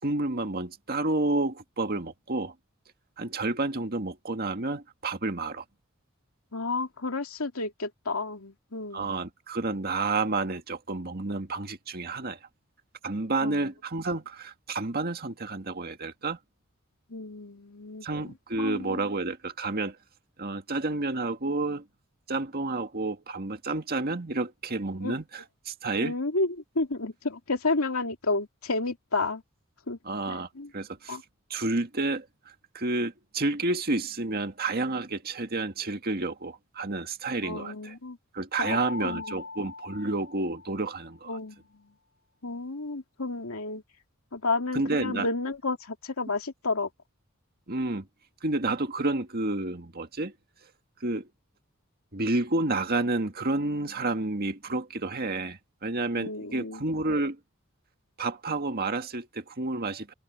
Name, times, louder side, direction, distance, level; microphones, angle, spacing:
voice 1, 0.0-2.5 3.2-5.6 8.9-12.4 13.0-16.4 18.0-20.0 20.4-21.8 22.3-26.2 30.0-31.2 31.5-32.3 32.7-38.0 38.3-41.4 44.7-45.3 47.7-48.1 48.4-50.3 51.0-51.3 52.1-57.4 58.2-60.1, right 2 dB, 45° right, 1.9 m, -30 dB
voice 2, 6.5-9.1 13.4-13.7 17.1-18.0 18.6-19.1 25.0-25.1 26.0-29.4 29.9-30.0 30.3-30.7 31.1-31.2 37.4-38.2 38.6-39.4 41.3-41.6 42.4-43.8 44.3-46.9 56.2-56.8, left 3 dB, 85° left, 2.5 m, -31 dB
Mallet percussion, 38.6-41.2, left 4 dB, 65° left, 3.8 m, -40 dB
head